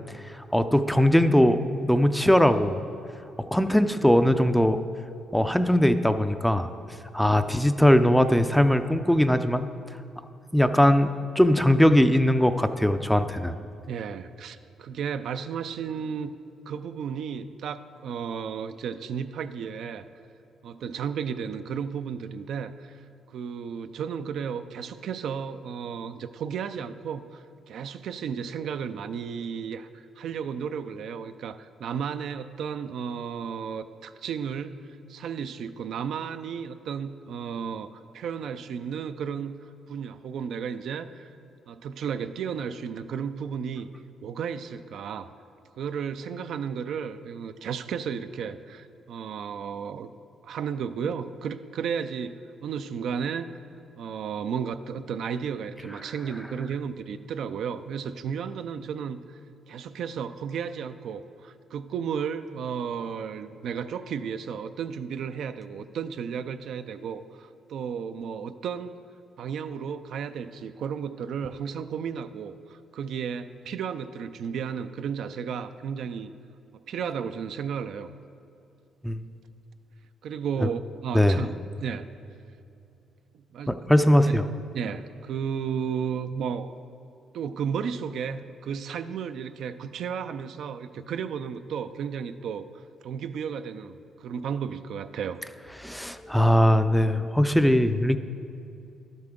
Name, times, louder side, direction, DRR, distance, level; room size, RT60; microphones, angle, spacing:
voice 1, 0.5-2.7 3.5-4.8 5.3-6.7 7.1-9.7 10.5-13.6 79.0-79.2 81.1-81.4 83.7-84.5 95.8-98.2, equal, 5° left, 10 dB, 0.4 m, -20 dB
voice 2, 13.9-16.3 16.7-20.1 20.6-23.0 23.3-34.7 35.1-41.3 41.7-43.9 44.2-45.3 45.8-50.1 50.4-52.3 52.6-53.6 54.0-59.4 59.7-68.9 69.4-76.3 76.7-78.1 80.2-82.1 83.3-83.8 84.2-84.3 84.7-86.8 87.3-93.9 94.2-95.4, right 7 dB, 70° right, 10 dB, 0.4 m, -33 dB
11.5 x 7.8 x 3.7 m, 2.6 s
cardioid pair, 90°, 0 cm